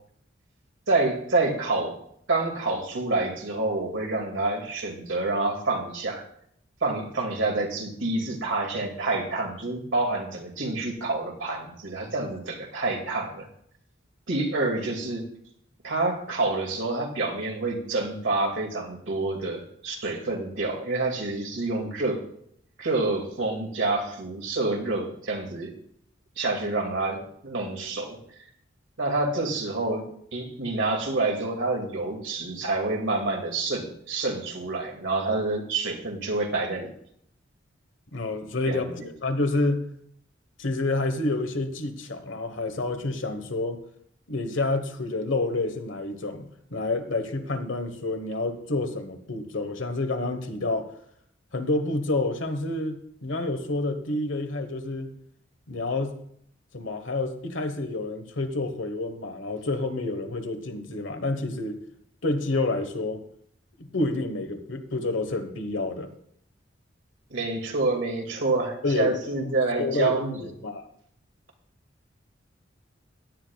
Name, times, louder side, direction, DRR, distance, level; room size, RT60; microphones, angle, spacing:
voice 1, 0.9-2.0 2.3-6.3 6.8-13.5 14.3-15.3 15.8-22.2 22.8-25.7 26.4-28.2 29.0-36.9 38.7-38.9 67.3-70.5, right 2 dB, 85° right, 2 dB, 2.3 m, -28 dB
voice 2, 38.1-39.8 40.6-43.8 44.3-50.9 51.5-55.1 55.7-56.2 56.7-61.8 62.2-63.2 63.8-66.1 68.8-70.8, left 2 dB, 90° left, 7 dB, 1.3 m, -29 dB
16.5 x 10.5 x 2.3 m, 0.68 s
head